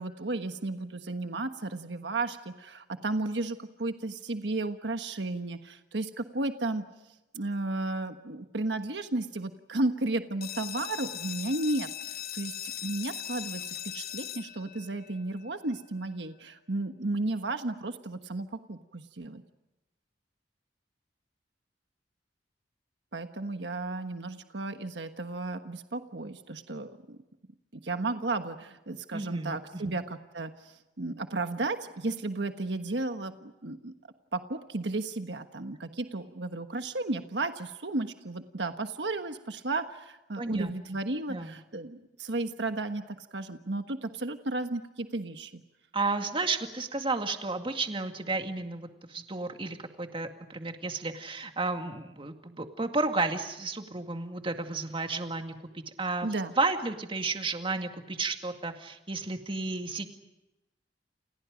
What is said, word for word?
Вот, ой, я с ней буду заниматься, развивашки, а там увижу какое-то себе украшение. То есть какой-то э, принадлежности вот к конкретному товару у меня нет. То есть у меня складывается впечатление, что вот из-за этой нервозности моей м- мне важно просто вот саму покупку сделать. Поэтому я немножечко из-за этого беспокоюсь. То, что я могла бы, э, скажем Мгм, так, мгм. себя как-то м, оправдать, если бы это я делала м, покупки для себя, там какие-то, говорю, украшения, платья, сумочки. Вот да, поссорилась, пошла, э, Понятно, удовлетворила да. э, свои страдания, так скажем. Но тут абсолютно разные какие-то вещи. А знаешь, вот ты сказала, что обычно у тебя именно вот вздор или какой-то, например, если ам, б- б- п- поругались с супругом, вот это вызывает желание купить. А Да. вызывает ли у тебя еще желание купить что-то, если ты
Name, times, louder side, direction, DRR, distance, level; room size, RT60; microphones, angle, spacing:
voice 1, 0.0-6.8 7.3-11.9 12.3-19.4 23.1-27.2 27.8-33.9 34.3-45.6 56.2-56.5, right 2 dB, 75° right, 7 dB, 1.4 m, -33 dB
sound 1, 10.4-15.8, left 10 dB, 60° left, 0.9 m, -40 dB
voice 2, 29.1-29.9 40.4-40.7 41.3-41.6 45.9-56.3 56.6-60.1, right 3 dB, 30° right, 5 dB, 2.2 m, -32 dB
29.5 x 29.0 x 5.2 m, 0.97 s
head